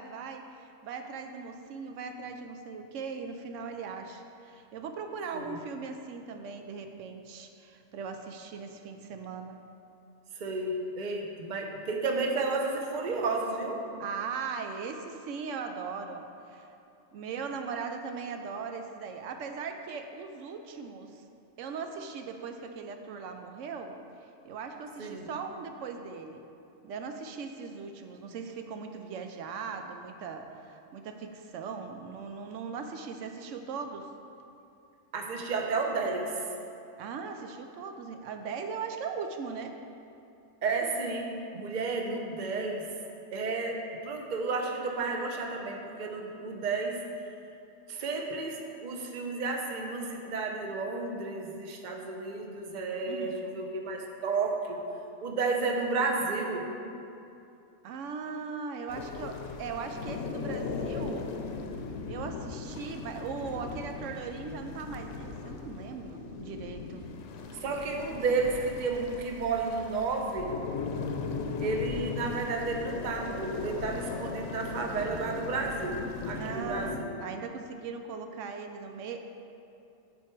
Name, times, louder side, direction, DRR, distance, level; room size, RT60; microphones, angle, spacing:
voice 1, 0.0-9.6 14.0-16.7 17.1-21.2 21.6-26.4 26.8-34.1 37.0-39.7 53.0-53.4 57.8-61.3 62.1-67.0 76.3-79.2, right 5 dB, 85° right, 5 dB, 0.9 m, -39 dB
voice 2, 10.3-13.8 25.0-25.3 35.1-36.5 40.6-42.9 43.3-47.0 47.9-54.8 55.2-56.7 67.5-70.6 71.6-77.1, right 3 dB, 45° right, 1 dB, 0.8 m, -32 dB
sound 1, 58.9-77.0, left 4 dB, 75° left, 1.0 m, -38 dB
10.5 x 4.5 x 4.5 m, 2.6 s
omnidirectional pair, 1.3 m